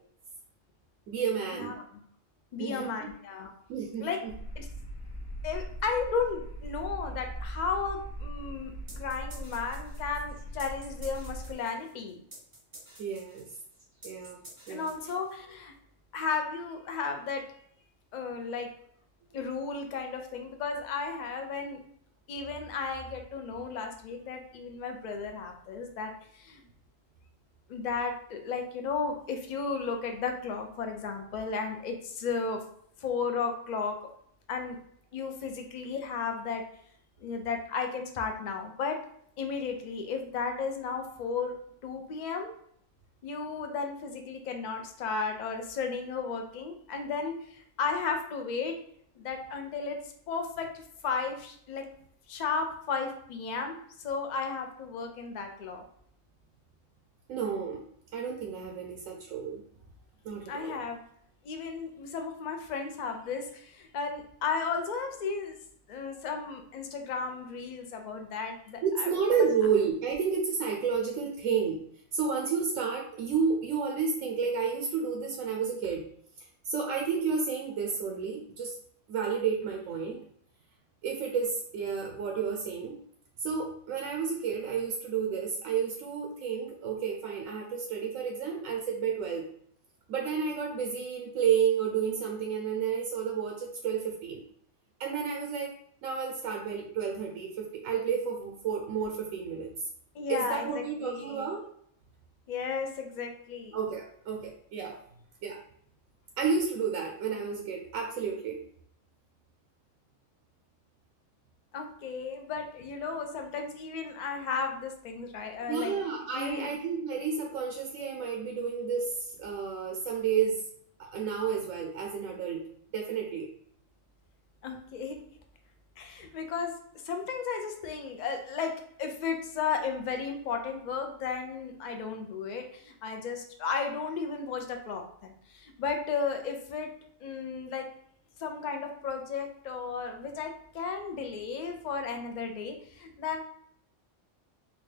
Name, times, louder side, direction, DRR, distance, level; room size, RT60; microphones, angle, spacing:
voice 1, 1.1-1.8 2.6-3.1 3.7-4.3 13.0-13.5 14.0-14.4 14.7-14.9 57.3-57.8 58.1-59.6 60.2-60.8 68.8-71.8 72.1-76.1 76.6-78.8 79.1-80.2 81.0-83.0 83.4-89.5 90.1-94.4 95.0-95.7 96.0-99.7 100.3-101.6 103.7-105.0 105.4-105.6 106.4-108.6 115.7-120.7 121.1-122.6 122.9-123.5, right 6 dB, 80° right, 1 dB, 1.0 m, -31 dB
voice 2, 2.5-3.5 4.0-4.2 4.6-4.7 5.4-12.2 14.7-15.7 16.1-17.4 18.1-18.7 19.3-21.8 22.3-26.6 27.7-32.6 33.0-34.0 34.5-34.8 35.1-36.6 37.2-39.0 39.4-41.5 41.8-42.5 43.2-48.7 49.2-51.9 52.3-55.8 60.5-61.0 61.4-65.6 65.9-69.1 100.1-101.5 102.5-103.8 111.7-115.9 116.3-116.7 124.6-125.2 126.0-126.7 127.0-128.7 129.0-136.9 137.2-137.9 138.4-143.4, left 5 dB, 55° left, 4 dB, 0.5 m, -34 dB
sound 1, 4.3-11.5, right 1 dB, 80° left, 1.1 m, -40 dB
sound 2, 8.9-15.6, right 1 dB, 20° right, 0.6 m, -51 dB
3.9 x 2.2 x 3.2 m, 0.66 s
omnidirectional pair, 1.4 m